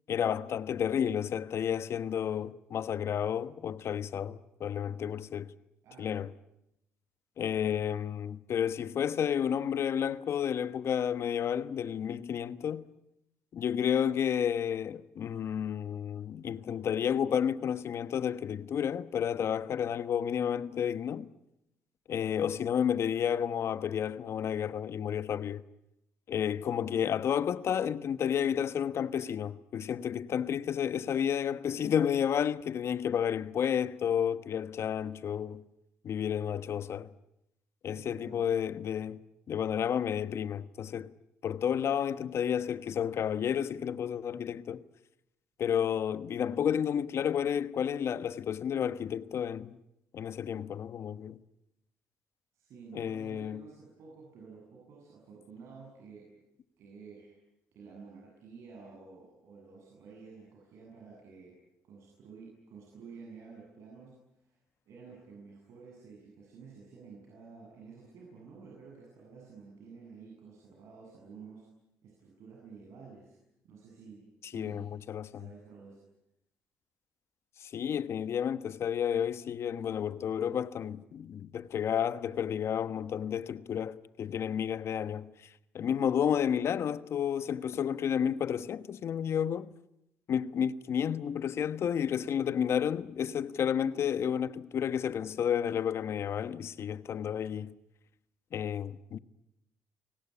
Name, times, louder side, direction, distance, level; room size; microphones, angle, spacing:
voice 1, 0.1-5.5 6.0-6.3 7.4-12.9 13.5-21.3 22.1-25.6 26.3-35.6 36.0-37.1 37.8-39.2 39.5-41.1 41.4-44.8 45.6-49.8 50.1-51.4 52.9-53.6 74.4-75.5 77.6-85.3 85.7-89.7 90.3-97.8 98.5-99.2, left 8 dB, 60° left, 1.2 m, -31 dB
voice 2, 5.8-6.2 27.0-27.1 37.9-38.5 52.5-56.3 56.8-57.4 57.7-61.6 61.8-64.6 64.9-71.7 72.0-73.4 73.6-75.0 75.3-76.0, right 5 dB, 75° right, 8.0 m, -51 dB
29.5 x 19.0 x 10.0 m
cardioid pair, 75°, 5 cm